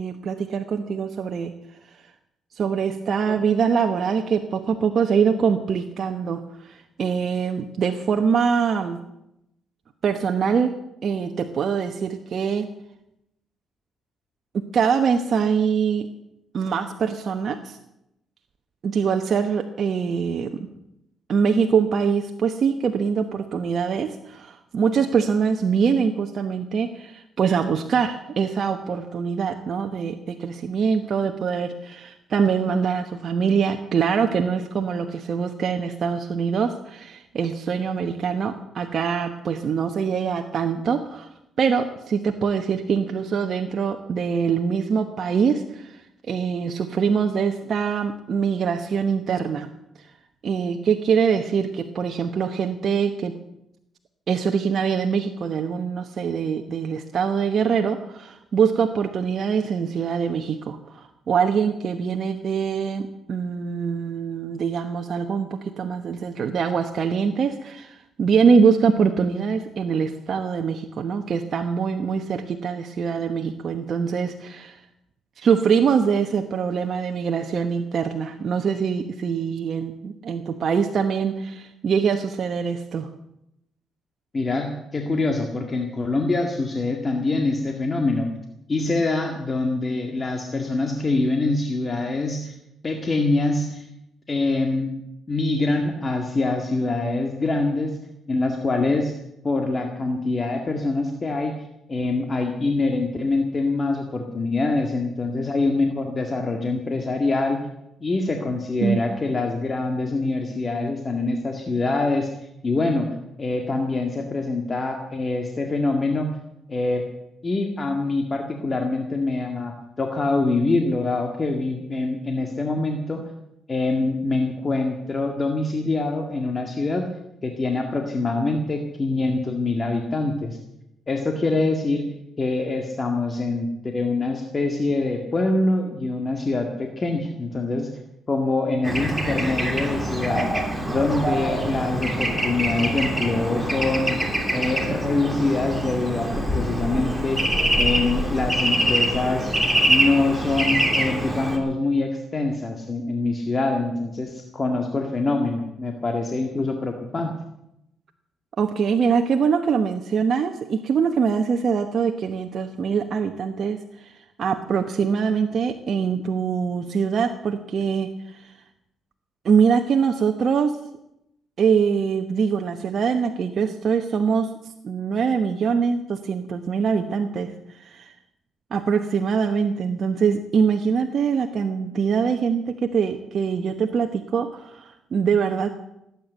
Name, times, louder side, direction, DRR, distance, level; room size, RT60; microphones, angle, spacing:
voice 1, 0.0-1.5 1.8-1.9 2.5-9.0 10.0-10.7 11.0-12.7 14.7-16.1 16.5-17.8 18.8-20.5 21.3-41.3 41.6-46.0 46.3-49.7 50.4-53.3 54.3-65.5 65.8-74.8 75.4-83.1 108.8-109.0 158.6-164.1 164.4-168.5 169.4-170.7 171.6-174.5 174.8-178.1 178.7-185.8, right 6 dB, 55° right, 5 dB, 1.1 m, -23 dB
voice 2, 84.3-88.3 88.7-92.6 92.8-93.8 94.3-95.0 95.3-98.0 98.3-99.1 99.4-101.5 101.9-107.6 108.0-112.3 112.6-113.1 113.4-116.3 116.7-117.0 117.4-123.2 123.7-127.0 127.4-130.6 131.1-132.0 132.4-137.9 138.3-140.5 140.9-144.2 144.5-147.4 147.8-149.5 149.9-157.3, left 2 dB, 30° left, 3 dB, 1.9 m, -24 dB
Bird / Traffic noise roadway noise, 138.8-151.6, right 1 dB, 5° right, 3.1 m, -24 dB
18.0 x 9.2 x 8.1 m, 0.84 s
cardioid pair, 90°, 0 cm